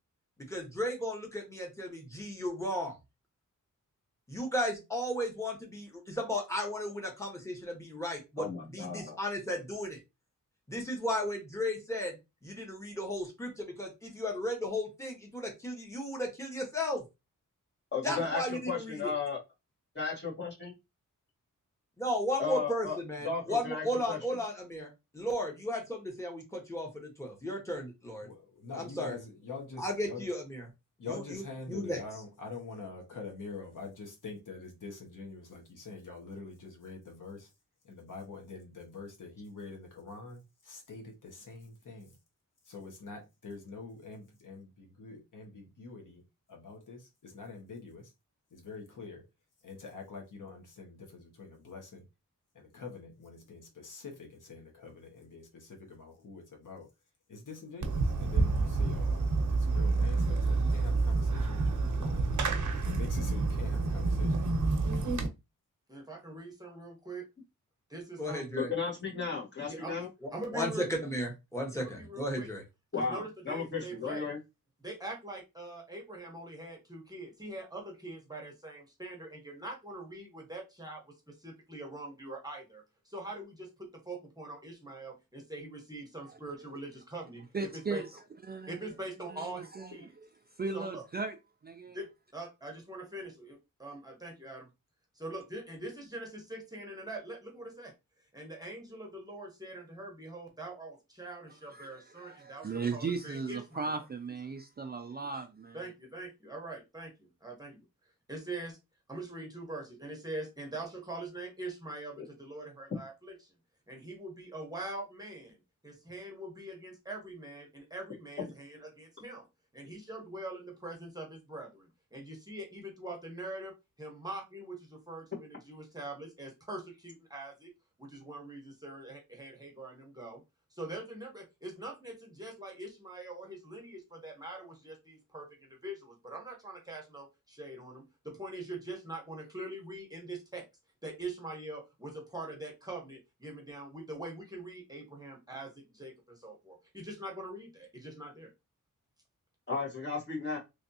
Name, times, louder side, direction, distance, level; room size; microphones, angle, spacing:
voice 1, 0.5-2.9 4.3-8.4 8.7-10.0 10.7-17.0 18.0-19.1 22.0-28.3 28.7-29.1 29.8-30.7 31.0-31.4 31.7-32.0 68.2-68.7 70.2-72.6, left 1 dB, 10° left, 1.2 m, -35 dB
voice 2, 8.4-9.1 17.9-19.4 19.9-20.7 22.4-23.0 23.2-24.2 68.6-70.1 72.9-74.4 112.2-112.3 149.7-150.6, left 5 dB, 35° left, 1.7 m, -34 dB
voice 3, 28.2-30.2 31.0-37.5 37.8-42.2 42.6-46.2 46.5-48.1 48.5-49.2 49.6-52.0 52.5-56.9 57.3-62.3 62.8-64.4, left 4 dB, 70° left, 1.3 m, -45 dB
Fireworks, 57.8-65.3, right 3 dB, 65° right, 0.8 m, -28 dB
voice 4, 65.9-67.2 67.9-68.4 69.6-69.9 70.3-70.9 71.7-72.5 72.9-74.2 74.8-87.4 87.7-88.0 88.7-90.2 90.7-91.0 91.9-94.7 95.2-97.9 98.3-104.0 105.7-107.9 108.3-108.8 109.1-113.5 113.9-119.5 119.7-127.7 128.0-130.4 130.7-140.7 141.0-148.5, right 2 dB, 10° right, 1.0 m, -43 dB
voice 5, 87.5-88.1 88.5-88.9 89.3-90.3 90.6-91.4 91.6-92.0 101.7-105.8, right 4 dB, 30° right, 0.4 m, -37 dB
3.4 x 3.1 x 2.8 m
wide cardioid pair, 135°, 32 cm